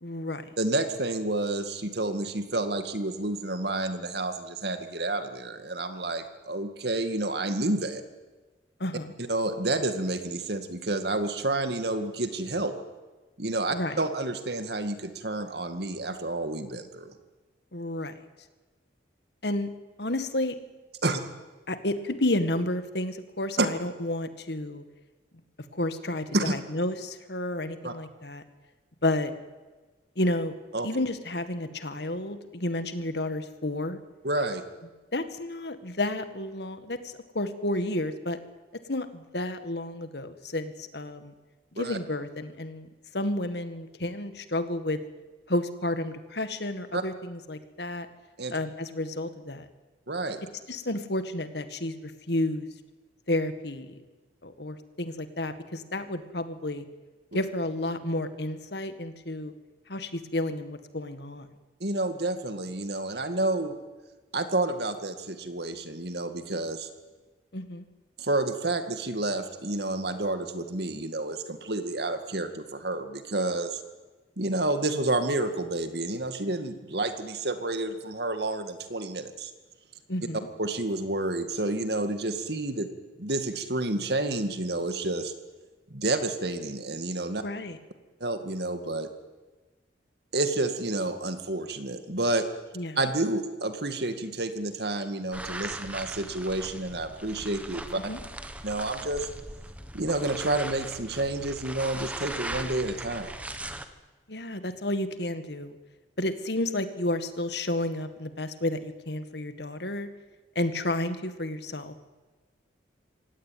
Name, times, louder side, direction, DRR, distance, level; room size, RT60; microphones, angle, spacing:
voice 1, 0.0-0.4 8.8-9.1 13.7-14.0 17.7-18.1 19.4-19.7 20.0-20.6 21.7-24.8 25.7-28.4 29.0-29.3 30.2-30.5 30.8-34.0 35.1-38.4 38.9-41.3 41.7-45.0 45.5-48.1 48.5-49.7 50.7-52.7 53.3-54.0 54.4-56.8 57.3-59.5 59.9-61.5 67.5-67.9 80.1-80.5 87.4-87.8 92.8-93.0 98.1-98.2 104.3-105.8 106.2-110.1 110.6-112.0, left 1 dB, 65° left, 10 dB, 1.9 m, -31 dB
voice 2, 0.6-8.0 9.2-12.7 13.4-17.1 21.0-21.2 23.6-23.7 26.3-26.6 27.8-27.9 30.7-30.9 34.2-34.6 41.8-42.0 46.9-47.0 48.4-48.5 50.1-50.4 57.3-57.4 61.8-63.7 64.3-66.9 68.2-73.8 74.4-79.5 80.6-82.9 83.2-85.3 85.9-87.4 88.2-89.1 90.3-92.4 93.0-98.0 98.6-99.3 99.9-103.3, right 2 dB, 65° right, 8 dB, 2.2 m, -29 dB
sound 1, 95.3-103.9, right 1 dB, 10° right, 1.3 m, -39 dB
25.5 x 17.5 x 9.5 m, 1.2 s
head